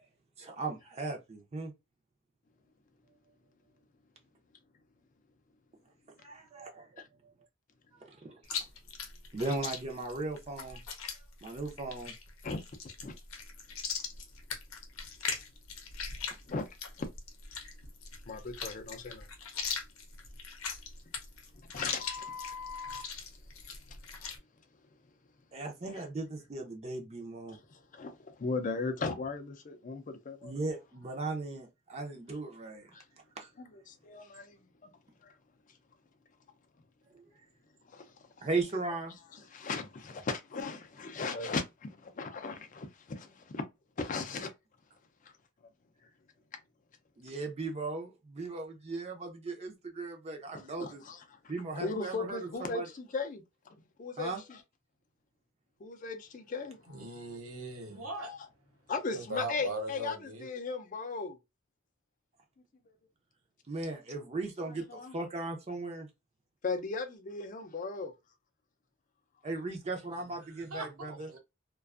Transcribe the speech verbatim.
I'm happy. Hmm? Then when I get my real phone, my new phone, my bitch right here, don't say that. I think I did this the other day, B-Mo. What, that AirTalk wireless shit? Want to put the pepper on? Yeah, but I didn't, I didn't do it right. Hey, Sharon. Yeah, B-Mo. B-Mo, yeah, I'm about to get Instagram back. I know this. B-Mo, have you ever heard of somebody? Who's H T K? Who's huh? H T K? Who's H T K? Yeah. What? I been sm- Hey, hey, I just did him bold. Man, if Reese don't get the fuck on somewhere. Fat D, I just did him bold. Hey, Reese, guess what I'm about to get back, brother?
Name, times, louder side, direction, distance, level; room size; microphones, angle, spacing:
voice 1, 0.4-1.7 6.2-7.3 8.0-8.6 9.3-12.1 25.5-27.6 30.4-32.9 33.4-33.5 37.1-37.2 38.4-39.2 47.2-51.0 51.5-52.8 54.2-54.4 63.7-66.1 69.4-71.3, right 3 dB, 30° right, 0.5 m, -37 dB
Chewing mastication, 8.4-24.4, left 5 dB, 80° left, 0.7 m, -40 dB
voice 2, 18.3-19.3 21.6-23.1 23.9-24.0 25.9-26.0 27.5-30.5 32.0-32.1 32.9-33.0 33.6-34.9 35.2-35.4 37.9-38.1 39.3-43.6 44.0-44.5 45.2-45.3 50.5-51.2 51.7-53.4 54.0-54.6 55.8-57.2 58.2-58.4 58.9-61.4 62.9-63.0 64.7-65.2 66.6-68.1, left 4 dB, 40° left, 0.4 m, -38 dB
voice 3, 56.9-58.3 59.1-60.5 70.5-71.4, right 2 dB, 90° right, 1.0 m, -40 dB
2.4 x 2.3 x 2.3 m
head